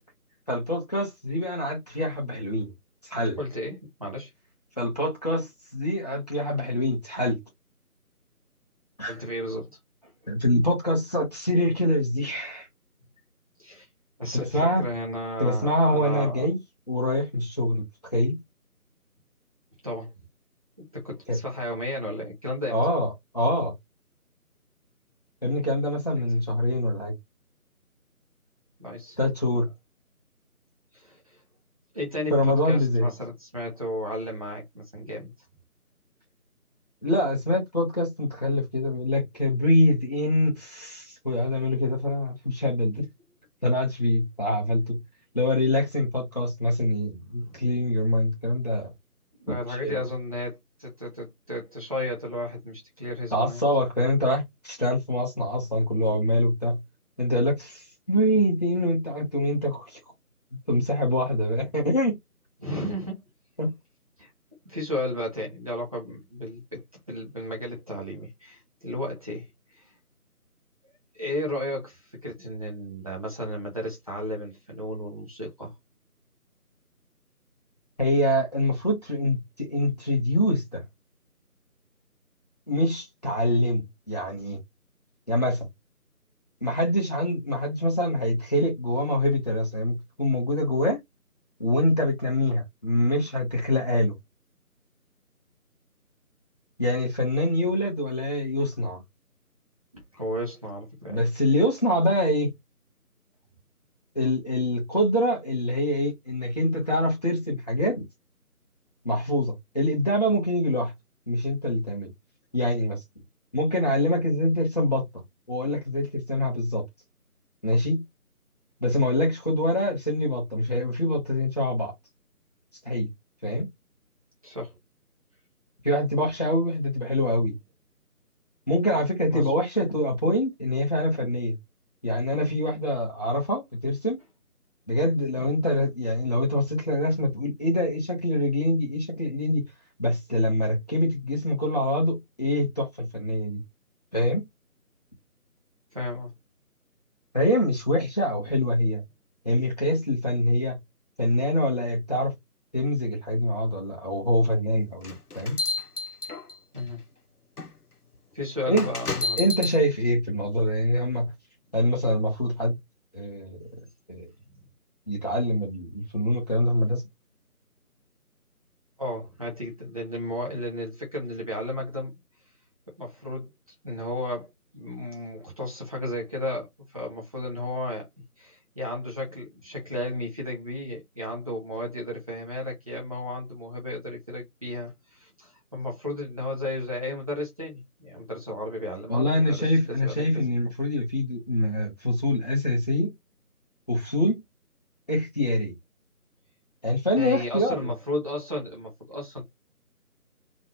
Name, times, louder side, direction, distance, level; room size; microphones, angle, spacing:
voice 1, 0.5-2.7 3.1-3.4 4.8-7.4 9.0-9.1 10.3-12.7 14.3-14.8 15.4-16.6 16.9-17.8 18.1-18.4 21.3-21.4 22.7-23.1 23.3-23.7 25.4-27.1 29.2-29.7 32.3-33.1 37.0-43.0 43.6-45.0 45.3-48.9 49.5-49.6 49.8-50.0 53.3-56.8 57.2-60.0 60.7-62.2 63.6-63.7 78.0-80.8 82.7-84.6 85.3-85.7 86.6-91.0 91.6-94.1 96.8-99.0 101.1-102.5 104.1-108.0 109.0-110.9 111.3-112.1 112.5-113.0 113.5-115.1 115.5-116.8 117.6-118.0 118.8-121.9 122.8-123.1 123.4-123.7 125.8-127.5 128.7-131.6 132.0-134.2 134.9-139.6 140.0-143.6 144.1-144.4 147.3-149.0 149.4-150.8 151.2-152.3 152.7-155.6 158.7-158.9 159.4-161.3 161.7-162.8 163.1-163.6 164.1-164.3 165.1-167.0 189.1-193.1 193.9-194.4 195.1-195.7 196.8-197.9, left 1 dB, 25° left, 1.5 m, -25 dB
voice 2, 3.4-4.3 9.1-10.3 13.6-13.9 14.2-16.5 19.8-20.1 20.8-22.8 26.2-26.3 28.8-29.2 30.9-31.4 31.9-35.3 47.3-47.6 49.4-53.6 62.6-63.2 64.2-64.3 64.6-69.5 69.7-69.9 71.1-75.7 100.1-101.2 124.4-124.8 129.3-129.5 135.4-135.5 145.9-146.3 156.7-157.0 158.3-159.4 169.0-172.1 173.0-173.5 173.8-178.1 178.4-190.4 191.6-191.7 197.2-199.4, left 1 dB, 25° right, 1.5 m, -34 dB
sound 1, 155.0-156.8 157.6-157.7 158.8-159.8, left 2 dB, 75° left, 1.1 m, -30 dB
3.9 x 3.2 x 3.1 m
figure-of-eight pair, 170°, 45 cm